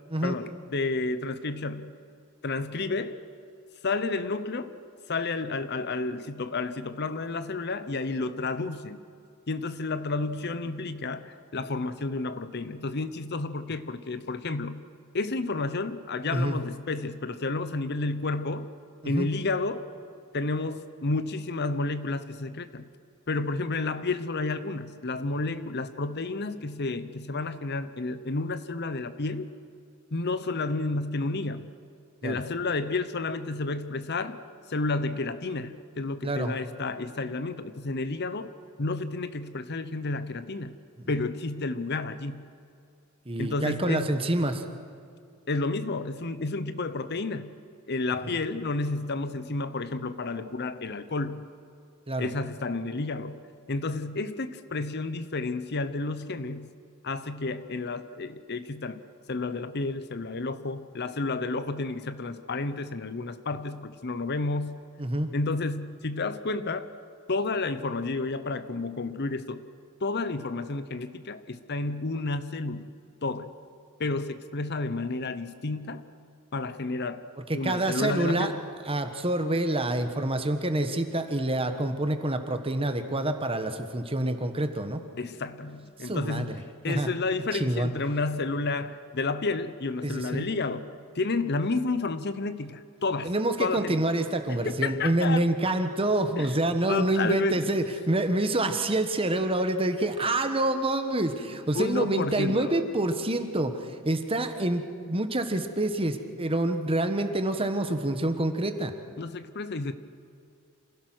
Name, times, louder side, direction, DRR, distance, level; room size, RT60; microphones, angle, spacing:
voice 1, 0.2-1.9 2.4-3.1 3.8-4.7 5.1-9.0 9.5-14.8 15.1-18.7 19.0-19.8 20.3-22.9 23.3-29.5 30.1-31.7 32.2-34.4 34.7-38.5 38.8-40.8 41.1-42.5 43.4-44.1 45.5-47.5 47.9-51.5 52.2-53.4 53.7-56.7 57.0-59.0 59.3-64.8 65.3-66.9 67.3-69.6 70.0-72.9 73.2-73.5 74.0-76.0 76.5-77.2 77.5-78.6 85.2-90.9 91.1-93.3 93.6-94.0 94.6-95.5 96.4-96.5 96.9-97.7 101.7-102.8 109.2-109.9, left 3 dB, 50° left, 12 dB, 0.8 m, -31 dB
voice 2, 36.2-36.5 41.0-41.1 43.3-44.6 52.1-52.3 65.0-65.3 77.5-78.5 78.9-85.0 86.0-86.5 86.9-87.1 87.6-87.9 90.0-90.5 93.2-108.9, right 1 dB, 25° right, 8 dB, 1.3 m, -27 dB
27.0 x 16.5 x 6.3 m, 2.3 s
head